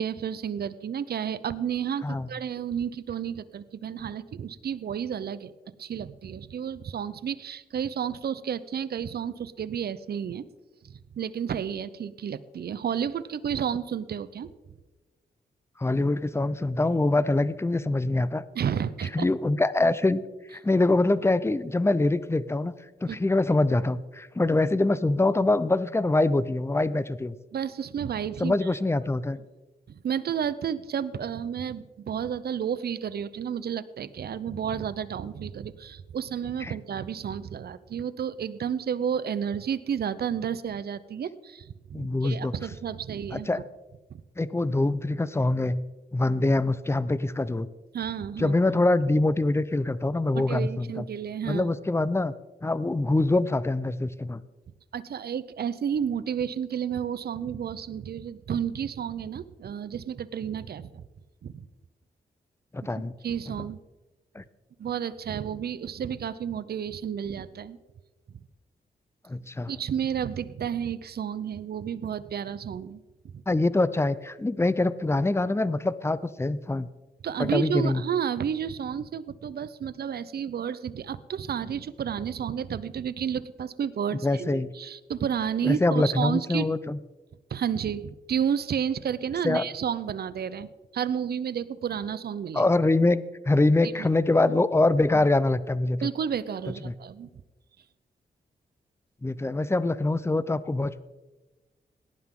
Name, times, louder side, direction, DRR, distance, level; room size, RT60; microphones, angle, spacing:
voice 1, 0.0-5.5 5.8-10.5 10.8-14.5 18.5-19.3 23.1-23.2 27.5-28.5 29.9-43.6 44.1-44.2 47.9-48.5 50.3-51.7 54.9-61.0 61.4-61.7 63.2-63.8 64.8-67.8 69.7-73.0 73.3-73.4 77.2-86.7 87.5-92.6 93.8-94.1 94.5-94.6 96.0-97.3, right 8 dB, 65° right, 15 dB, 0.6 m, -31 dB
voice 2, 15.8-18.4 19.1-20.2 20.5-22.7 23.0-27.4 28.4-29.4 36.6-36.7 41.9-42.5 43.3-43.6 44.4-45.8 46.1-47.7 48.4-51.1 51.4-52.3 52.6-54.4 62.7-63.1 64.3-64.4 69.3-69.7 73.5-76.9 77.4-78.0 84.2-84.7 85.6-87.0 89.4-89.6 92.5-93.2 93.5-96.1 96.8-96.9 99.2-101.0, left 2 dB, 15° left, 16 dB, 0.6 m, -24 dB
17.5 x 10.5 x 3.7 m, 1.2 s
cardioid pair, 65°, 17 cm